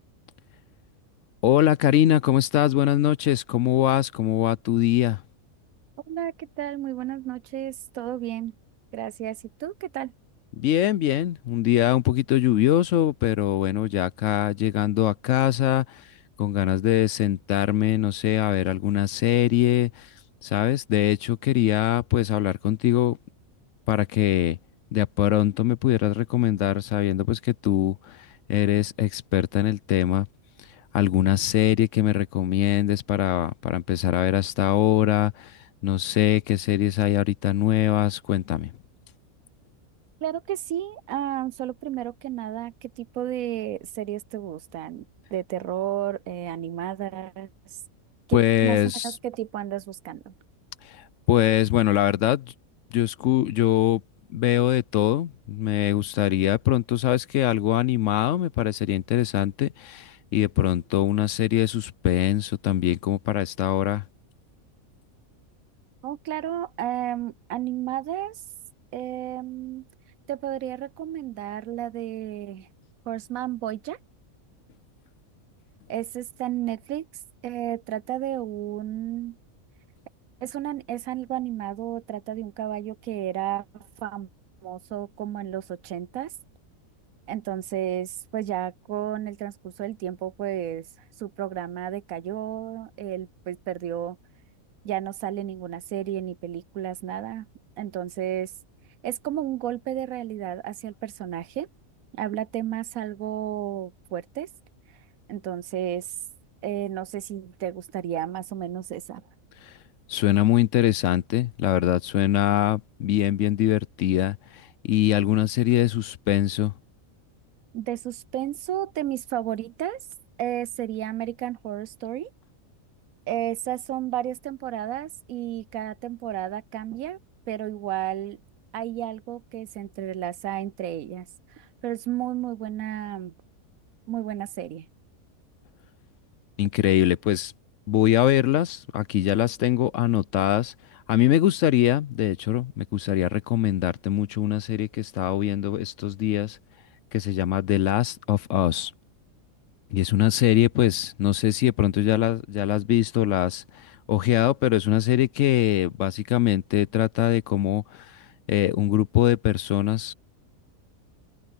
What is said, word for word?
Hola Karina, ¿cómo estás? Buenas noches, ¿cómo vas? ¿Cómo va tu día? Hola, ¿qué tal? Muy buenas noches. ¿Todo bien? Gracias. ¿Y tú qué tal? Bien, bien, un día un poquito lluvioso, pero bueno, ya acá llegando a casa, con ganas de sentarme, no sé, a ver alguna serie, ¿sabes? De hecho, quería pues hablar contigo para que de a pronto me pudieras recomendar, sabiendo pues que tú eres experta en el tema, alguna serie que me recomiendes para, para empezar a ver hasta ahora. No sé qué series hay ahorita nuevas, cuéntame. Claro que sí. Ah, solo primero que nada, ¿qué tipo de series te gustan? ¿De terror, eh, animadas? ¿Qué, más o menos Pues, qué tipo andas buscando? pues bueno, la verdad, yo, escu- yo veo de todo. Me gustaría de pronto, sabes que algo animado me parecería interesante y de pronto una serie de suspenso también como para esta hora. Oh, claro, em, animadas. Em, te podría recomendar la de Horseman Bojack. Es está en Netflix. Eh, trata de un Es una, es algo animado, trata de un caballo que era famoso como en los ochentas. Entonces, pues ya con el transcurso del tiempo, pues su programa decayó, él pues perdió, ya no sale ninguna serie ni películas, nada. Entonces, es como un golpe de realidad hacia el personaje. Habla temas algo fuertes. Entonces, eh, no sé si te gustaría más o menos esa. Suena muy interesante, la verdad suena bien, bien divertida y alguna serie de suspenso. De suspenso, de mis favoritas, eh, sería American Horror Story. Esas son varias temporadas y cada temporada cambia, pero igual hay algo que se entrelaza entre ellas. Pero es muy, muy buena, muy buena serie. Increíble, pues voy a verlas, aquí ya las tengo anotadas. A mí me gustaría, de hecho, me gustaría recomendarte mucho una serie que he estado viendo estos días que se llama The Last of Us. Y es una serie, pues, no sé si de pronto ya la, ya la has visto, la has ojeado, pero es una serie que básicamente trata de cómo eh, un grupo de personas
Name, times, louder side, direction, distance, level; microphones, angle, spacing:
voice 1, 1.4-5.2 10.6-16.1 16.4-20.1 20.4-23.2 23.9-24.6 24.9-30.3 30.9-38.7 48.3-49.2 50.8-52.5 52.9-54.0 54.3-64.0 109.6-109.7 110.1-116.7 136.6-137.5 137.9-146.6 147.1-148.9 149.9-160.1, left 13 dB, 70° left, 0.8 m, -23 dB
voice 2, 6.1-8.5 8.9-10.1 40.2-47.5 48.3-48.8 49.0-50.3 66.0-68.4 68.9-69.8 70.3-72.7 73.1-74.0 75.9-77.1 77.4-79.4 80.4-84.3 84.6-86.3 87.3-90.9 91.2-94.2 94.8-97.5 97.8-98.5 99.0-101.7 102.2-104.5 105.3-106.1 106.6-109.2 117.7-120.0 120.4-122.3 123.3-127.2 127.5-128.4 128.7-131.3 131.6-133.3 134.1-134.9, right 12 dB, 80° right, 1.1 m, -32 dB
omnidirectional pair, 1.5 m